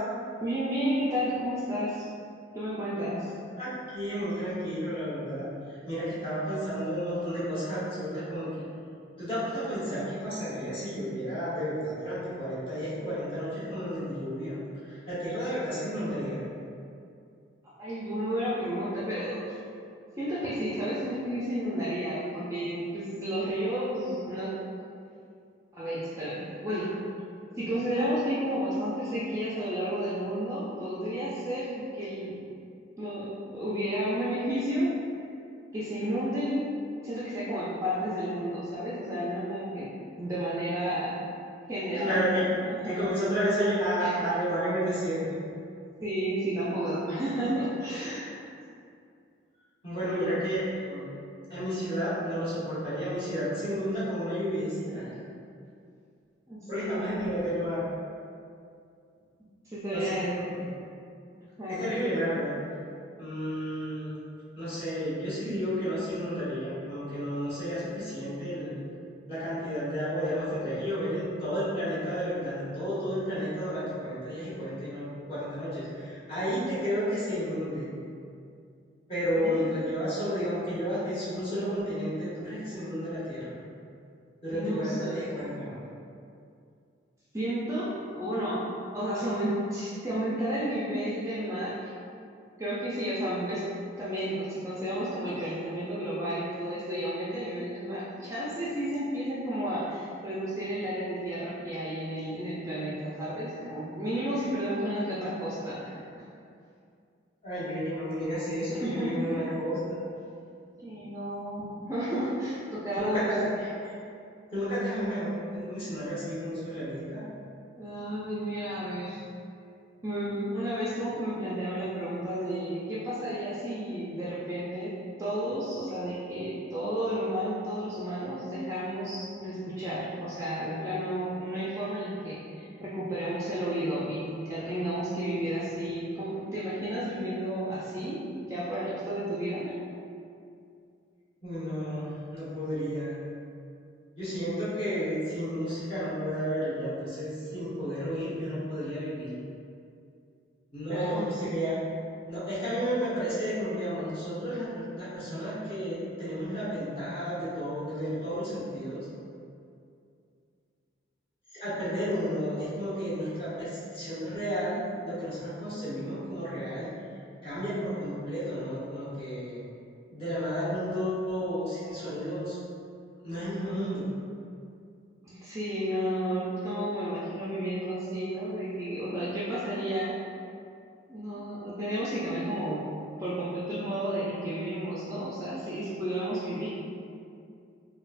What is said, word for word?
Bien, bien, ¿qué tal? ¿Tú cómo estás? ¿Qué me cuentas? Aquí muy tranquilo, la verdad. Mira que estaba pensando en un montón de cosas absurdas como que, ¿tú te has puesto a pensar qué pasaría si lloviera de verdad durante cuarenta días y cuarenta noches como en el diluvio? ¿La Tierra de verdad se inundaría? Ay, muy buena pregunta, pero siento que sí, ¿sabes? Siento que sí se inundaría, porque pues los ríos no... A ver, espera. Bueno, si consideramos que hay como bastantes sequías a lo largo del mundo, podría ser que el- no, hubiera un beneficio que se inunde, siento que sea como en partes del mundo, ¿sabes? O sea, no como que de manera general. Claro que, que Ajá. comienza otra vez a, lle- a, a nevar en el desierto. Sí, sí, tampoco no. Bueno, mira que mm, en mi ciudad no lo soportaría. Mi ciudad se inunda con una lluviecita porque estamos en Sí, nivel del mar. sí No sé, estaría en... Ajá, es dime. terrible, la verdad. Mm, no sé, yo sí digo que no se inundaría, como que no, no sería suficiente el- la cantidad de agua, digamos, tendría que llover en todo el planeta de verdad, en todo, todo el planeta durante cuarenta días y cuarenta, y no- cuarenta noches. Ahí te creo que se inunde, pero mientras llueva solo, digamos que llueva en un solo continente, ¿tú crees que se inunde la Tierra durante No cuarenta días y sé, cuarenta noches? siento, bueno, o sea, si, aumen- si aumentara el nivel del mar, creo que sí, o sea, ves también, si consideramos como el calentamiento global y todo esto y aumenta el nivel del mar, chance sí se empieza como a reducir el área de tierra que hay en el, en el planeta, ¿sabes? Como mínimo si perdemos una que otra costa. Ay, oye, no me digas eso, yo vivo en la costa. Sí, no, ¿Tú tocará nunca te has, moverse. tú nunca te has imaginado en un escenario así muy surrealista? Ay, mira, a ver. Me- Una vez como que me plantearon la pregunta de qué pasaría si de repente todos, o sea, de que todo el humano, todos los humanos dejáramos de escuchar, o sea, de plano no hay forma en la que recuperemos el oído y que tengamos que vivir así. ¿Cómo- ¿Te imaginas viviendo así ya por el resto de tu vida? Uy, no, no podría. Yo siento que sin música no puede haber vida, entonces sin poder oír yo no podría vivir. No, Pero sería, no, es que a mí me, me parece como que, digamos, nosotros las, per- las personas que tenemos la ventaja de todo, de tener todos los sentidos, al perder uno, es como que nuestra percepción real, lo que nosotros concebimos como real, cambia por completo, ¿no? Como que de la nada el mundo sin sonidos no es el mismo mundo. sí, no, tampoco me imagino viviendo así, ¿no? De que, o sea, ¿qué pasaría? No, tendríamos que cambiar como por completo el modo en el que vivimos, ¿no? O sea, si, si pudiéramos vivir.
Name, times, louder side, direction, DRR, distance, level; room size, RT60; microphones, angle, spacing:
voice 1, 0.4-2.1 2.5-3.3 17.8-19.6 20.2-24.5 25.7-26.9 27.6-31.7 32.0-32.3 33.0-34.9 35.7-36.7 37.0-39.9 40.2-41.2 41.7-42.2 42.6-43.1 44.0-44.1 46.0-48.5 50.0-50.4 54.9-55.0 56.5-57.2 59.7-60.4 61.6-61.9 79.3-79.7 84.5-85.5 87.3-88.7 88.9-91.9 92.6-93.6 94.0-106.3 108.7-109.5 110.8-113.3 113.8-113.9 117.8-119.2 120.0-124.9 125.2-139.8 150.9-151.3 175.2-180.2 181.1-182.8 183.2-186.7, equal, 15° right, -9 dB, 0.4 m, -32 dB
voice 2, 3.6-8.5 9.2-14.6 14.8-16.4 41.9-42.5 42.8-45.4 49.8-51.1 51.5-55.1 56.7-57.8 59.9-60.6 61.7-62.5 63.2-64.1 64.5-68.8 69.3-77.9 79.1-83.6 84.4-85.8 107.4-110.0 112.9-113.4 114.5-117.2 141.4-143.2 144.2-149.3 150.7-151.8 152.3-159.1 161.5-166.9 167.4-169.6 170.1-172.6 173.2-174.1, equal, 30° left, -12 dB, 1.2 m, -32 dB
4.2 x 2.3 x 2.5 m, 2.4 s
head